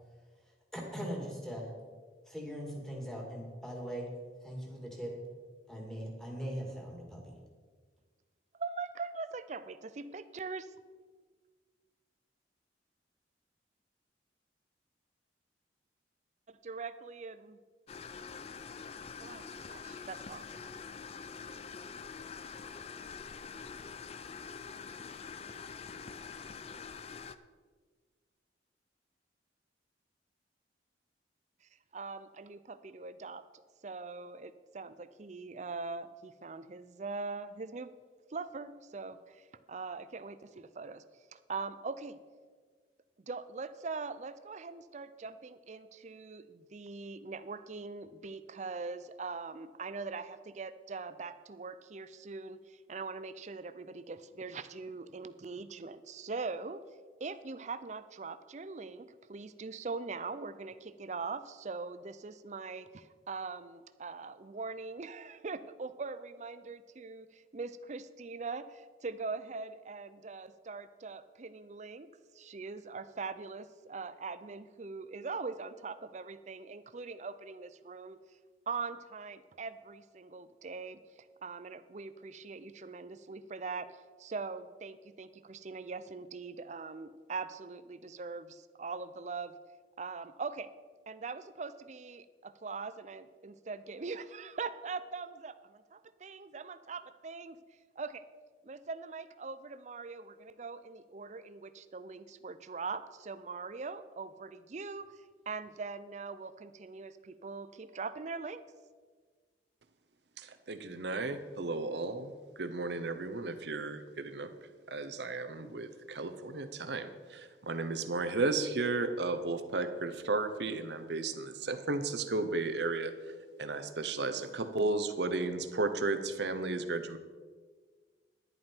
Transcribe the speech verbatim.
Just uh, figuring some things out. And by the way, thank you for the tip. I may, I may have found a puppy. Oh my goodness, I can't wait to see pictures. Directly in. That's awesome. Um, a new puppy to adopt. So it sounds like he uh, he found his uh, his new fluffer. So uh, I can't wait to see the photos. Um, okay, Don't, let's uh, let's go ahead and start jumping into the networking, because um, I know that I have to get uh, back to work here soon, and I want to make sure that everybody gets their due engagement. So if you have not dropped your link, please do so now. We're going to kick it off. So this is my um, uh, warning or reminder to Miss Christina to go ahead and uh, start uh, pinning links. She is our fabulous uh, admin who is always on top of everything, including opening this room on time every single day, um, and we appreciate you tremendously for that. So thank you, thank you, Christina. Yes, indeed, um, absolutely deserves all of the love. Um, okay, and that was supposed to be applause, and I instead gave you a thumbs up. I'm on top of things, I'm on top of things. Okay, I'm gonna send the mic over to Mario. We're gonna go in the order in which the links were dropped. So Mario, over to you. And then uh, we'll continue as people keep dropping their links. Thank you, Denai. Hello, all. Good morning, everyone, if you're getting up, as I am with California time. My name is Mario Jerez here of Wolfpack Creative Photography, and I'm based in the San Francisco Bay Area, and I specialize in couples, weddings, portraits, families, graduate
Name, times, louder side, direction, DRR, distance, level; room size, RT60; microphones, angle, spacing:
voice 1, 0.4-1.7 2.3-4.1 4.4-5.2 5.7-7.4, equal, 5° left, -1 dB, 2.1 m, -40 dB
voice 2, 8.5-10.7 16.5-17.6 19.2-20.6 31.9-33.4 33.8-37.9 38.3-41.0 41.3-42.2 43.2-56.8 57.2-72.1 72.3-78.2 78.7-83.9 84.2-89.5 90.0-90.7 91.1-97.6 98.0-98.2 98.6-108.6, right 4 dB, 40° right, 12 dB, 0.5 m, -42 dB
sound 1, 17.9-27.4, left 6 dB, 35° left, 0.4 m, -45 dB
voice 3, 110.4-114.5 114.9-123.1 123.6-127.2, right 3 dB, 70° right, 9 dB, 0.8 m, -34 dB
10.5 x 10.5 x 4.5 m, 1.5 s
head